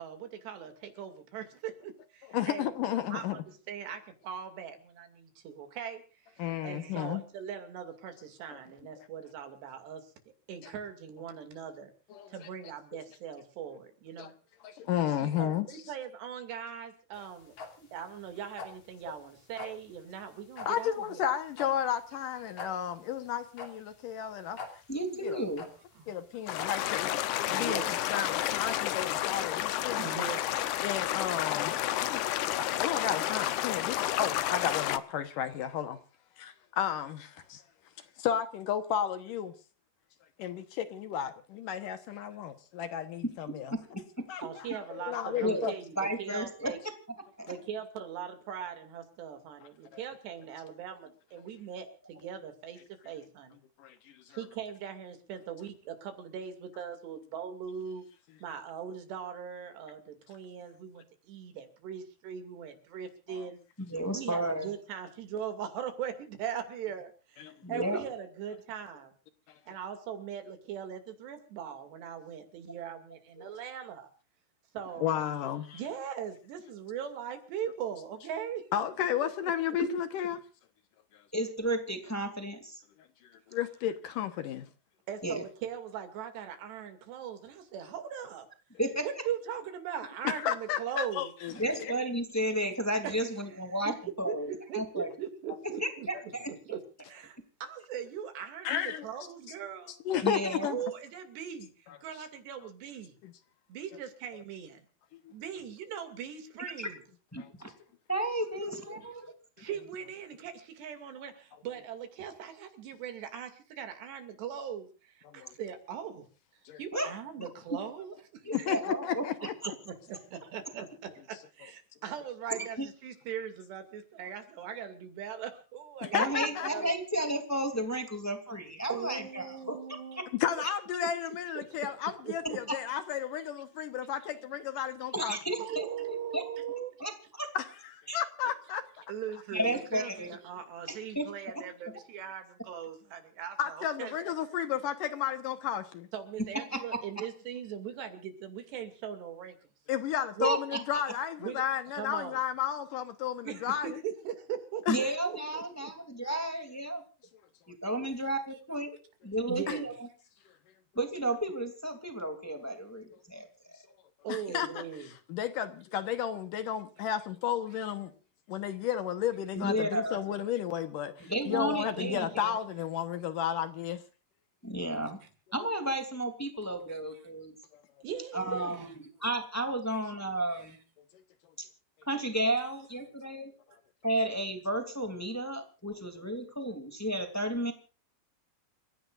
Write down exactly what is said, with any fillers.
uh, what they call a takeover person. And I understand I can fall back when I need to, okay? And so to let another person shine, and that's what it's all about, us encouraging one another to bring our best selves forward, you know? Mm-hmm. Replay is on, guys. Um, I don't know, y'all have anything y'all want to say? If not, we gonna. I just want to say I enjoyed our time, and um, it was nice meeting you, Laquel, and I you too. Get a, get a pin right there. Being concerned with conscious over father, you shouldn't do it. And um, I don't got a pen. Oh, I got one in my purse right here. Hold on. Um, so I can go follow you and be checking you out. You might have some I want, like I need something else. Oh, she have a lot of stuff. Laquel put a lot of pride in her stuff, honey. Laquel came to Alabama and we met together face to face, honey. He came down here and spent a week, a couple of days with us with Bolu, my oldest daughter, uh, the twins. We went to eat at Bridge Street. We went thrifting. We had a good time. She drove all the way down here, and yeah. we had a good time. And I also met Laquel at the thrift ball when I went the year I went in Atlanta. So wow, yes, this is real life people. Okay. Okay. What's the name of your business, Laquel? It's Thrifted Confidence. Thrifted Confidence. And so yeah. Laquel was like, girl, I gotta iron clothes. And I said, hold up. What you talking about? Ironing the clothes. That's funny you said that because I just went and washed the clothes. I said, you ironing the clothes, girl? Yeah. Ooh, is that B? Girl, I think that was B. B just came in. B, you know B Springs. Hey, B Springs. She went in and came, she came on the way. But uh, Laquel said, I got to get ready to iron. She said, I got to iron the clothes. I said, oh, you iron the clothes? I was right now. She's serious about this thing. I said, oh, I got to do better. Ooh, I, I hate I hate telling folks the wrinkles are free. I'm like, no. Because I'll do that in a minute, Laquel. I'm guilty of that. I say the wrinkles are free, but if I take the wrinkles out, it's going to cost you. Listen, uh-uh, she ain't playing that, baby. She ironed them clothes, honey. I, I tell them the wrinkles are free, but if I take them out, it's gonna cost you. So, Miss Angela, in this season, we got to get them. We can't show no wrinkles. If we got to throw them in the dryer, I ain't iron nothing. I don't even iron my own, so I'm gonna throw them in the dryer. Yeah, no, no, the dryer, yeah. You throw them in the dryer quick. Yeah. But you know, people, some people don't care about the wrinkles half the time. They cause, cause they gonna they gonna have some folds in them. When they get them a little bit, they're going to yeah. have to do something with them anyway, but they you don't have to get a thousand in one wrinkles out, I guess. Yeah. I'm going to invite some more people over there. Yeah. Um, I, I was on um, Country Gal yesterday, had a virtual meetup, which was really cool. She had a thirty minute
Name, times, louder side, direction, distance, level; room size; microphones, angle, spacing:
voice 1, 0.0-2.7 3.1-10.1 10.5-11.9 12.3-14.3 15.2-17.6 17.9-21.2 26.0-26.1 27.5-28.1 28.4-28.6 30.0-30.7 44.4-46.8 47.5-53.6 54.3-58.0 58.4-63.6 64.1-67.4 67.7-69.1 69.7-74.1 74.7-75.2 75.7-78.6 79.2-79.5 85.1-88.5 89.0-91.3 93.0-93.3 93.9-94.0 94.3-96.1 96.5-99.9 100.6-103.2 103.7-104.9 105.3-107.0 108.7-109.2 109.6-116.3 116.8-118.8 119.8-126.9 128.9-130.2 131.0-131.1 131.6-131.9 132.2-132.6 135.6-137.0 139.1-144.2 146.1-149.6 150.4-150.5 151.4-152.4 153.4-155.9 159.5-159.9 164.2-165.1 171.2-172.4 176.9-177.0 178.0-178.9 180.5-180.8 182.6-182.7, right 8 dB, 80° right, 4.6 m, -40 dB
voice 2, 2.3-3.4 6.4-7.2 10.6-10.7 12.1-12.3 14.2-14.3 14.6-15.7 19.6-19.7 20.7-24.6 25.2-25.4 26.1-30.1 30.8-36.0 36.4-37.6 38.2-39.5 40.4-43.8 44.3-45.7 49.9-50.0 53.8-54.2 63.3-63.5 67.4-67.5 75.0-75.8 78.7-80.4 83.5-84.7 90.2-91.9 98.6-99.1 100.1-100.8 101.9-102.0 103.2-103.3 105.1-105.2 107.4-107.5 115.3-115.5 116.7-116.8 118.5-119.5 126.0-126.7 130.3-135.4 137.5-137.7 137.9-138.8 143.6-146.1 149.9-153.9 154.9-155.0 159.7-159.8 164.3-168.1 168.5-174.0 177.7-177.8, left 10 dB, 65° left, 2.4 m, -33 dB
sound 1, 17.1-27.1, left 4 dB, 50° left, 3.9 m, -46 dB
voice 3, 24.9-25.7 44.2-44.3 44.7-44.8 45.4-45.7 45.9-46.7 47.4-47.5 63.8-64.7 67.6-68.0 73.4-73.5 79.8-79.9 81.3-82.8 85.2-85.4 88.8-89.0 91.6-95.1 95.8-95.9 96.3-96.5 100.2-100.7 106.8-106.9 107.3-107.7 108.1-109.3 116.9-117.1 118.4-119.2 122.5-122.9 126.1-130.0 135.1-136.4 137.0-137.1 137.4-137.5 138.1-138.2 139.5-140.3 141.1-141.3 146.7-146.8 150.4-150.8 154.9-157.0 157.7-158.9 159.2-160.1 160.9-163.5 164.5-164.6 169.5-170.2 171.2-172.5 174.6-175.2 175.5-177.5 178.3-180.8 181.6-181.7 182.0-183.5 184.0-187.7, right 1 dB, 5° left, 1.6 m, -32 dB
sound 2, 26.5-35.0, left 13 dB, 85° left, 1.7 m, -31 dB
29.0 x 15.5 x 2.5 m
omnidirectional pair, 4.8 m